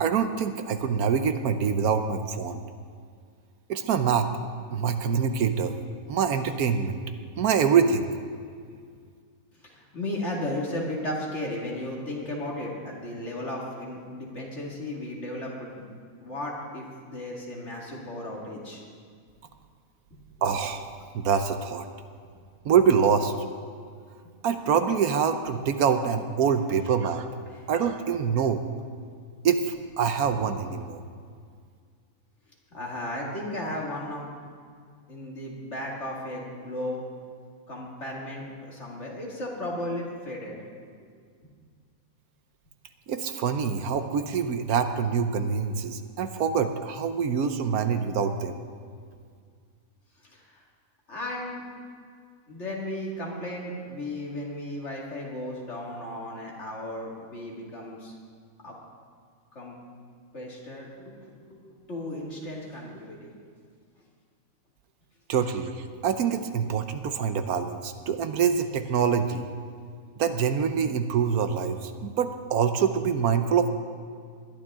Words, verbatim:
I don't think I could navigate my day without my phone. It's my map, my communicator, my entertainment, my everything. Me either. It's a bit of scary when you think about it. At the level of independency we developed, what if there's a massive power outage? Ah, that's a thought. We'll be lost. I'd probably have to dig out an old paper map. I don't even know if I have one anymore. Uh, I think I have one now in the back of a glove compartment somewhere. It's a probably faded. It's funny how quickly we adapt to new conveniences and forget how we used to manage without them. And then we complain we when we Wi-Fi goes down on an hour, we becomes up compared to instant connectivity. Totally. I think it's important to find a balance, to embrace the technology that genuinely improves our lives, but also to be mindful of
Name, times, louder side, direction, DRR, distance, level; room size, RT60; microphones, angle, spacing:
voice 1, 0.0-2.6 3.7-4.3 4.7-5.8 6.1-7.0 7.4-8.1 20.4-21.9 22.6-23.3 24.4-27.3 27.7-28.6 29.4-31.0 43.1-48.6 65.3-69.4 70.2-73.7, right 7 dB, 75° right, 9 dB, 1.2 m, -25 dB
voice 2, 9.6-15.8 16.2-18.8 24.2-24.3 32.7-34.3 35.1-37.0 37.7-40.6 50.3-50.6 51.1-51.6 52.5-58.1 58.6-58.7 59.5-59.8 60.3-61.6 61.9-63.3, left 1 dB, 50° left, -3 dB, 2.6 m, -35 dB
20.5 x 12.0 x 3.7 m, 2.1 s
omnidirectional pair, 1.6 m